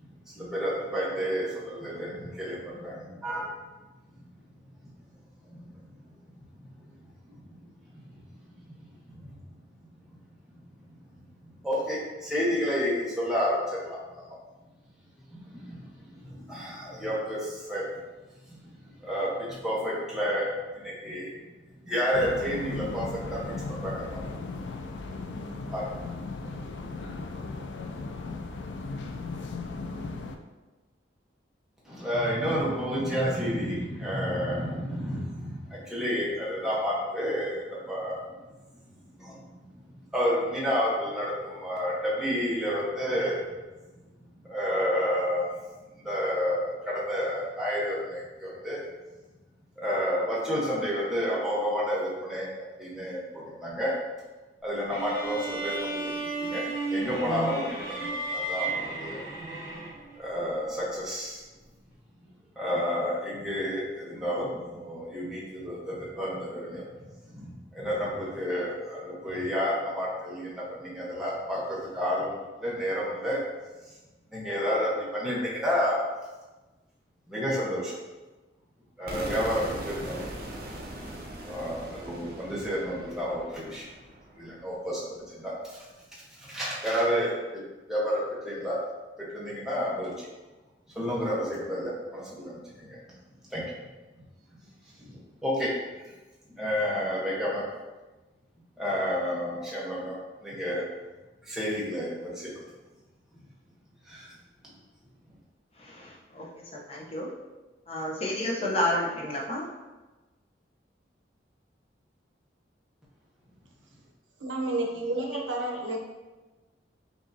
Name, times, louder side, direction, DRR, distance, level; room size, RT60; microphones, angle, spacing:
voice 1, 0.0-3.4 5.5-5.7 7.3-7.6 8.5-8.6 9.1-9.3 10.1-10.2 11.4-14.0 15.3-17.8 18.5-20.5 20.7-21.4 21.8-23.4 23.8-24.2 25.5-26.5 31.8-38.2 39.2-39.7 40.1-43.5 44.4-45.6 46.0-48.8 49.8-53.9 54.6-56.6 56.9-59.3 60.2-61.4 62.6-73.4 74.3-76.0 77.3-78.0 79.0-80.2 81.4-83.9 84.4-85.8 86.4-87.6 87.9-88.8 89.2-90.3 90.9-93.0 93.5-93.6 95.0-95.7 96.6-97.6 98.8-100.1 100.4-100.8 101.4-102.7 104.1-104.3, equal, 5° right, -7 dB, 0.9 m, -30 dB
sound 1, 22.1-30.4, left 3 dB, 80° left, 0.4 m, -37 dB
sound 2, 54.9-60.2, right 3 dB, 55° left, 1.2 m, -33 dB
sound 3, 79.1-84.9, right 1 dB, 55° right, 0.5 m, -40 dB
voice 2, 105.8-106.5 106.7-107.3 107.9-109.6, left 1 dB, 30° left, -3 dB, 0.7 m, -30 dB
voice 3, 114.4-116.0, right 2 dB, 90° right, 1 dB, 0.7 m, -30 dB
5.6 x 2.7 x 2.7 m, 1.2 s
head